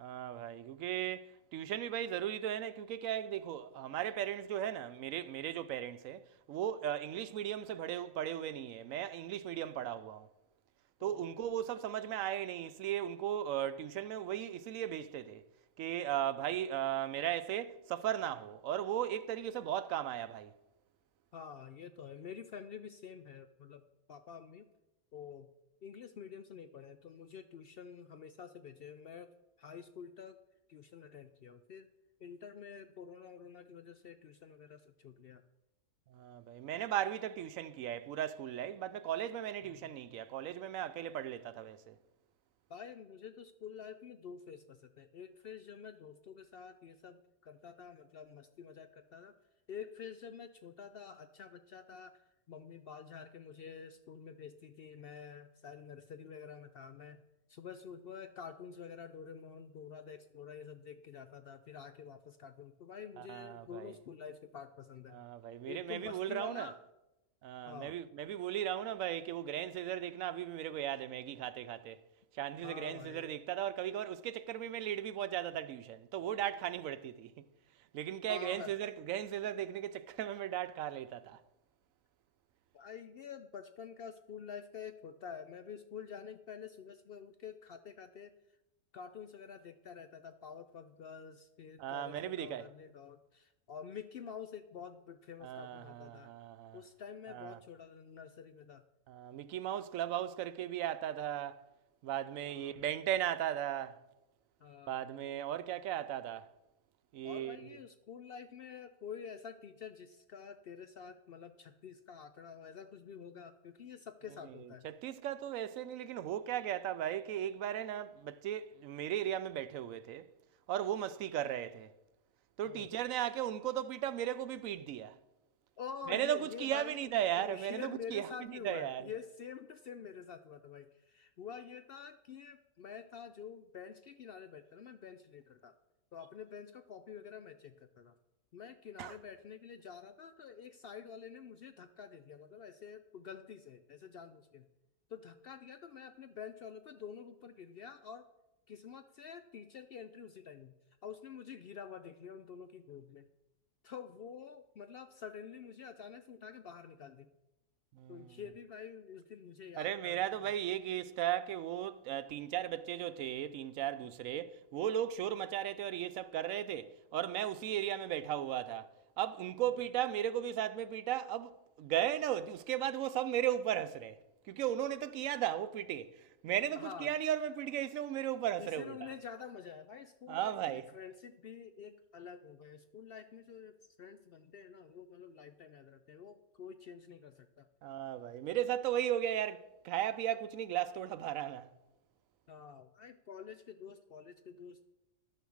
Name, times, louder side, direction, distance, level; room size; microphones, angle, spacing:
voice 1, 0.0-10.3 11.0-15.4 15.8-20.5 36.1-42.0 63.2-63.9 65.1-66.7 67.4-72.0 72.3-77.3 77.9-81.4 91.8-92.7 95.4-96.8 97.3-97.6 99.1-101.6 102.0-104.0 104.9-106.5 107.1-107.6 114.8-120.3 120.7-121.9 122.6-125.2 126.1-128.3 128.6-129.1 139.0-139.1 157.9-158.3 159.8-168.9 169.2-174.2 174.5-179.0 180.3-180.9 187.8-191.7, right 11 dB, 85° right, 1.0 m, -36 dB
voice 2, 21.3-24.7 25.1-25.5 25.8-30.4 30.7-31.9 32.2-35.4 39.6-39.9 42.7-49.4 49.7-52.2 52.5-57.2 57.5-65.2 65.7-66.8 67.7-68.0 72.6-73.3 78.3-78.7 82.7-88.4 88.9-96.3 96.7-98.8 102.5-102.8 104.6-104.9 107.2-114.9 122.6-122.9 125.8-135.8 136.1-138.2 138.5-144.7 145.1-148.3 148.7-150.7 151.0-153.3 153.8-157.3 158.1-160.2 169.7-169.8 176.8-177.1 178.6-187.7 192.5-194.9, left 7 dB, 60° left, 0.6 m, -48 dB
11.5 x 6.8 x 6.3 m
omnidirectional pair, 1.4 m